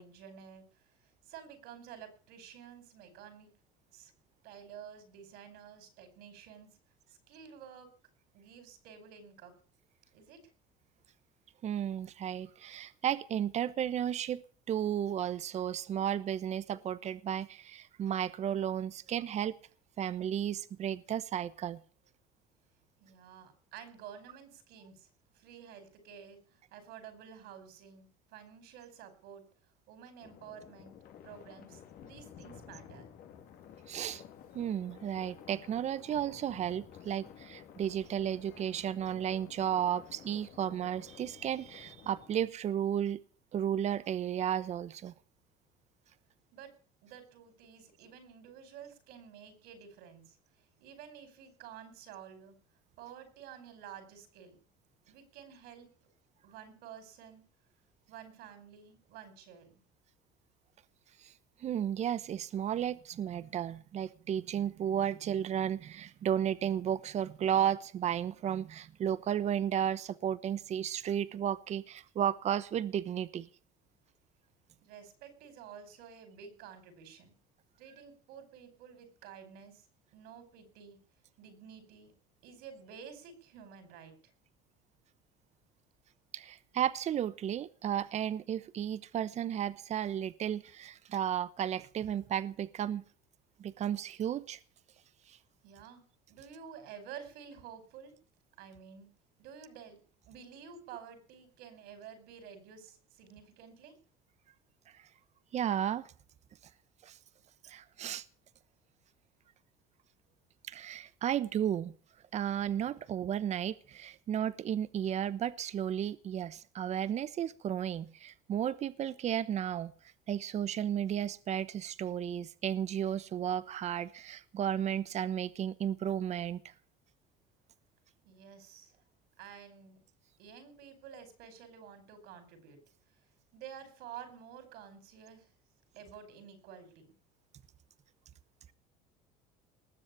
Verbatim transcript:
engineer. Some becomes electricians, mechanics, tailors, designers, technicians. Skilled work gives stable income. Is it? Hmm, right. Like entrepreneurship too, also small business supported by microloans can help families break the cycle. Yeah, and government schemes, free healthcare, affordable housing, financial support, women empowerment programs, these things matter. Hmm, right. Technology also helps, like digital education, online jobs, e-commerce. This can uplift rural rural areas also. But the truth is, even individuals can make a difference. Even if we can't solve poverty on a large scale, we can help one person, one family, one child. Hmm, yes, small acts matter, like teaching poor children, donating books or clothes, buying from local vendors, supporting sea street working workers with dignity. Respect is also a big contribution. Treating poor people with kindness, no pity, dignity is a basic human right. Absolutely, uh, and if each person helps a little, the collective impact become becomes huge. Yeah. Do you ever feel hopeful? I mean, do you de- believe poverty can ever be reduced significantly? Yeah, I do. Uh, not overnight, not in year, but slowly. Yes, awareness is growing. More people care now. Like social media spreads stories, N G Os work hard, governments are making improvement. Yes. And young people especially want to contribute. They are far more conscious about inequality.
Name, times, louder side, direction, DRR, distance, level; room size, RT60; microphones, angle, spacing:
voice 1, 0.0-3.5 3.9-4.1 4.4-6.7 7.1-7.9 8.3-9.5 10.1-10.4 23.0-29.4 29.9-31.0 31.2-33.1 46.5-46.7 47.0-52.6 53.0-54.6 55.1-55.9 56.4-57.4 58.1-59.8 74.8-77.3 77.8-79.9 80.1-81.0 81.4-82.1 82.4-84.1 95.6-96.0 96.3-98.1 98.6-99.1 99.4-100.0 100.3-103.9 128.2-128.9 129.4-130.0 130.4-132.8 133.1-133.2 133.5-135.5 136.0-137.1, right 8 dB, 70° right, 9 dB, 5.1 m, -51 dB
voice 2, 11.6-14.4 14.7-19.6 20.0-21.8 33.9-34.2 34.5-43.2 43.5-45.1 61.2-61.3 61.6-73.5 86.3-93.0 93.6-94.6 95.3-95.4 104.9-105.0 105.5-106.0 107.0-107.2 107.6-108.2 110.7-111.9 112.3-119.9 120.3-126.6, right 10 dB, 40° right, 16 dB, 1.0 m, -33 dB
sound 1, 30.2-42.5, left 8 dB, 60° left, 3.0 m, -53 dB
20.0 x 7.4 x 8.5 m, 0.42 s
supercardioid pair, 100°, 17 cm